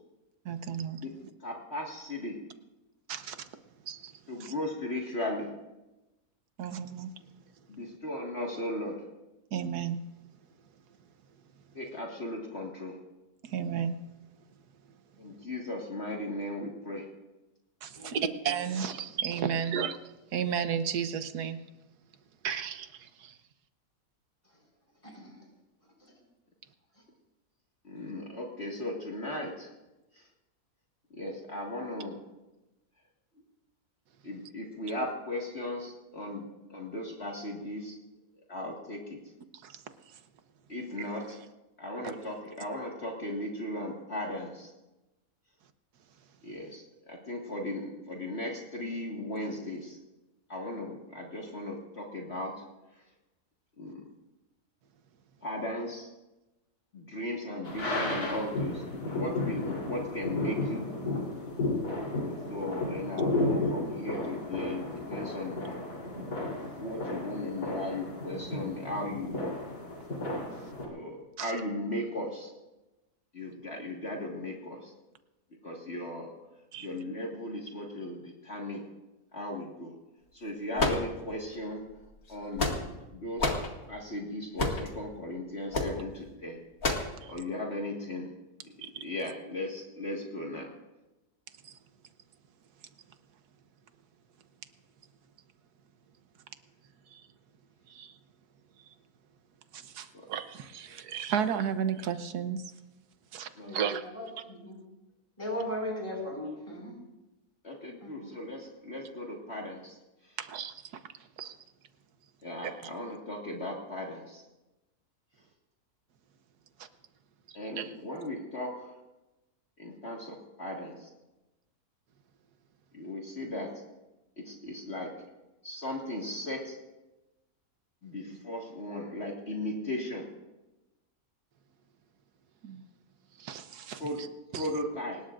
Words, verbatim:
the capacity to grow spiritually. Bestow on us, O Lord. Amen. Take absolute control. Amen. In Jesus' mighty name we pray. Amen. Amen. Amen in Jesus' name. Mm, okay, so tonight, yes, I want to, if, if we have questions on, on those passages, I'll take it. If not, I want to talk, I want to talk a little on patterns. Yes, I think for the, for the next three Wednesdays, I want to, I just want to talk about um, patterns, dreams, and visions, what we, what can make you go and from here to there, depends on what you want in life, depends on how you, uh, how you make us. You got, you got to make us, because your, your level is what will determine how we go. So if you have any question on those passages from Second Corinthians seven to ten, or you have anything, yeah, let's let's go now. I don't have any questions. Okay. They were very clear for me. Okay, good. So let's let's go to patterns. Yeah, I want to talk about patterns. And when we talk in terms of patterns, you will see that it's it's like something set before one, like imitation. Pro- prototype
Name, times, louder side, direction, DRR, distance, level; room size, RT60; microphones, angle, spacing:
voice 1, 0.4-1.0 3.1-3.4 3.9-4.1 4.4-4.5 6.6-7.1 9.5-10.0 13.5-14.0 17.8-20.0 20.3-21.6 22.4-22.8 39.6-39.8 41.0-41.1 71.4-71.5 76.7-76.9 87.2-87.3 88.8-89.0 91.6-91.7 97.1-97.2 97.9-98.1 99.7-102.6 103.3-104.0 110.4-110.8 111.4-111.6 112.6-112.8 117.8-117.9 128.3-128.4 132.6-132.8 133.4-134.3 134.5-134.7, right 8 dB, 85° right, 10 dB, 1.4 m, -33 dB
voice 2, 1.4-2.4 4.3-5.5 7.7-9.0 11.7-13.0 15.2-17.1 27.8-29.7 30.2-30.3 31.1-32.2 34.2-37.9 38.5-39.2 40.7-41.4 41.8-44.7 46.4-50.0 50.5-52.5 53.8-54.0 55.4-56.1 56.9-58.8 59.1-61.2 62.5-65.6 66.8-69.4 70.7-72.5 73.3-74.9 75.6-76.3 76.8-78.8 79.3-79.9 80.3-81.8 82.3-82.8 83.1-83.5 83.9-86.6 87.3-88.3 89.0-90.7 100.1-100.3 103.6-103.7 107.6-110.0 110.3-110.4 112.4-114.4 117.5-118.9 119.8-121.1 122.9-123.7 124.4-125.1 125.6-126.8 128.0-130.2 134.0-134.2 134.5-135.2, left 1 dB, 45° left, -2 dB, 2.1 m, -37 dB
voice 3, 18.0-18.4 24.5-24.6 25.0-25.5 26.0-26.1 26.9-27.0 103.6-104.7 105.4-107.0 108.0-108.4, left 1 dB, 20° left, -1 dB, 6.0 m, -38 dB
sound 1, 57.6-70.9, left 2 dB, 90° left, 4.1 m, -33 dB
sound 2, 80.8-81.5 82.3-83.0 83.4-83.7 84.6-84.9 85.7-86.0 86.8-87.1, left 2 dB, 65° left, 2.5 m, -29 dB
24.0 x 20.0 x 2.5 m, 1.0 s
omnidirectional pair, 1.6 m